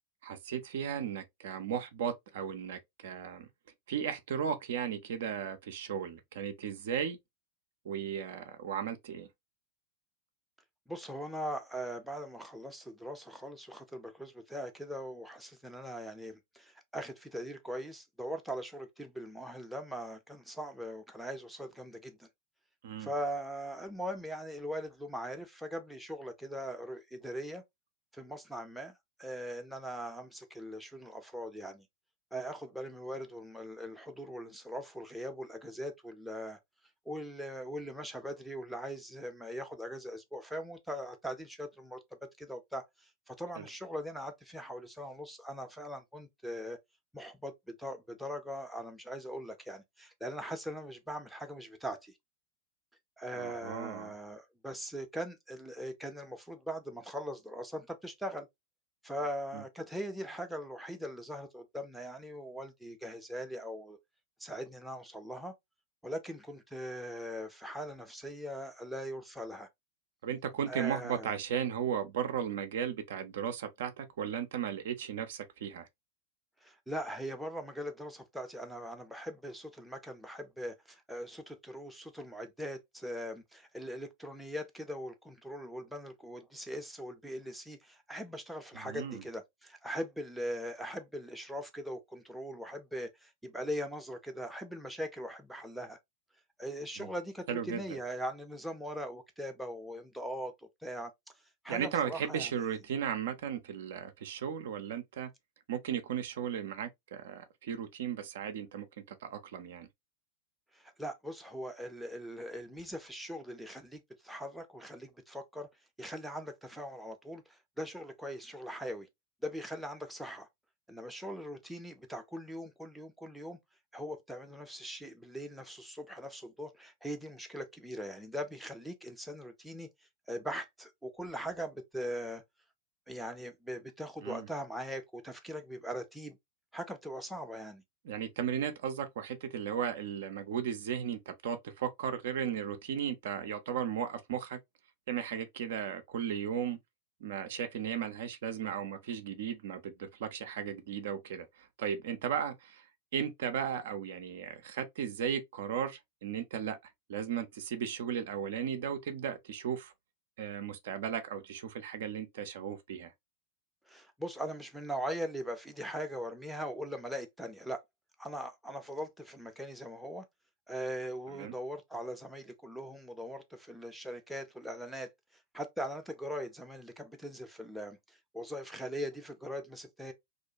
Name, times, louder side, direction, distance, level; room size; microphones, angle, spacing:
voice 1, 0.2-3.5 3.9-7.2 7.8-9.3 22.8-23.1 43.6-43.7 53.4-54.1 59.5-59.6 70.2-75.9 88.7-89.2 97.0-97.1 97.5-98.0 101.7-105.3 105.7-109.9 134.2-134.5 138.0-144.6 145.1-146.8 147.2-152.9 153.1-159.9 160.4-163.1 171.3-171.5, right 8 dB, 60° right, 0.3 m, -36 dB
voice 2, 10.9-22.3 23.0-27.6 28.1-31.9 32.3-36.6 37.1-42.0 42.4-46.8 47.1-52.1 53.2-58.5 59.0-64.0 64.4-65.5 66.0-69.7 70.7-71.3 76.6-96.0 96.6-101.1 101.6-102.8 110.7-115.7 116.0-119.1 119.4-120.5 120.9-123.6 123.9-129.9 130.3-132.4 133.1-136.4 136.7-137.8 163.9-167.8 168.2-170.3 170.7-175.1 175.5-180.1, equal, ahead, 0.5 m, -41 dB
2.4 x 2.1 x 2.7 m
figure-of-eight pair, 90°, 0 cm